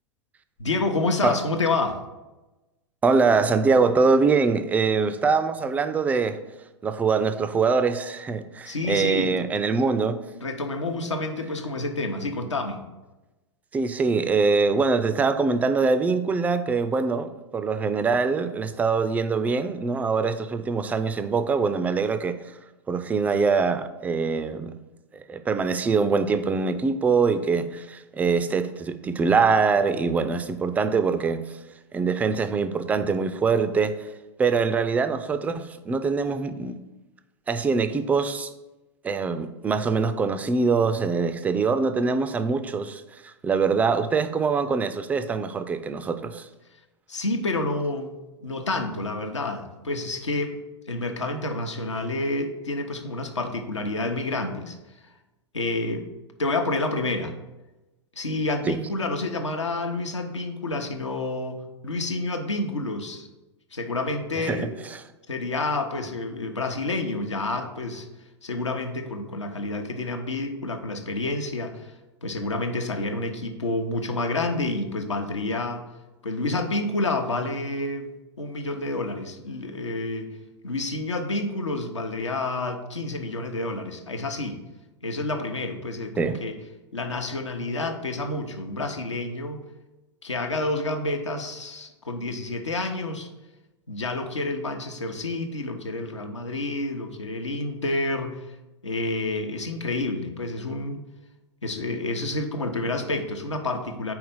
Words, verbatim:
Diego, ¿cómo estás? ¿Cómo te va? Hola Santiago, ¿todo bien? Eh, estábamos hablando de los jugad- nuestros jugadores Sí, sí, eh, en el mundo. retomemos justamente pues como ese tema. Sí, contame. Sí, sí, eh, bueno, te estaba comentando de Advíncula, que bueno, por lo general le ha estado yendo bien, ¿no? Ahora estos últimos años en Boca, bueno, me alegra que por fin haya eh, eh, permanecido un buen tiempo en un equipo y que eh, esté titu- titular, y bueno, es importante porque en defensa es muy importante, muy fuerte, pero en realidad nosotros no tenemos así en equipos eh, más o menos conocidos en el exterior, no tenemos a muchos. La verdad, ¿ustedes cómo van con eso? Ustedes están mejor que, que nosotros. Sí, pero no, no tanto, la verdad. Pues es que el mercado internacional eh, tiene pues como unas particularidades muy grandes. Eh, te voy a poner la primera. Si Sí. Advíncula no se llamara Luis Advíncula, sino Luisinho Advínculos, seguramente sería pues el, el brasileño, ya pues seguramente con, con la calidad que tiene Advíncula, con la experiencia, pues seguramente estaría en un equipo mucho más grande y pues valdría, pues Luis Advíncula vale un millón de dólares. L- eh, Luisinho Advínculos valdría quince millones de dólares. Es así. Eso es lo primero, pues eh, como Sí. que la nacionalidad pesa mucho. Un brasileño que haga dos gambetas con diecisiete años, ya lo quiere el Manchester City, lo quiere el Real Madrid, lo quiere el Inter. Eh, es increíble, pues es un, es, eh, ese es el- como el primer aspecto, es una particularidad.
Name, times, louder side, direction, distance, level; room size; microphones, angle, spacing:
voice 1, 0.6-2.0 8.7-9.9 10.3-12.9 47.1-50.6 50.9-54.8 55.5-56.1 56.4-57.3 58.1-63.3 63.7-64.7 65.3-68.1 68.4-71.9 72.2-75.8 76.2-78.1 78.4-80.3 80.6-84.6 85.0-86.6 86.9-89.6 90.2-93.3 93.9-98.5 98.8-101.0 101.6-104.1, left 2 dB, 80° left, 0.8 m, -29 dB
voice 2, 3.0-6.4 6.8-10.2 13.7-22.5 22.9-24.7 25.1-31.6 31.9-34.0 34.4-36.8 37.5-38.5 39.0-46.5 58.7-58.8 64.4-65.0 86.2-86.4, right 4 dB, 10° right, 0.3 m, -23 dB
4.8 x 4.4 x 5.4 m
figure-of-eight pair, 95°, 15 cm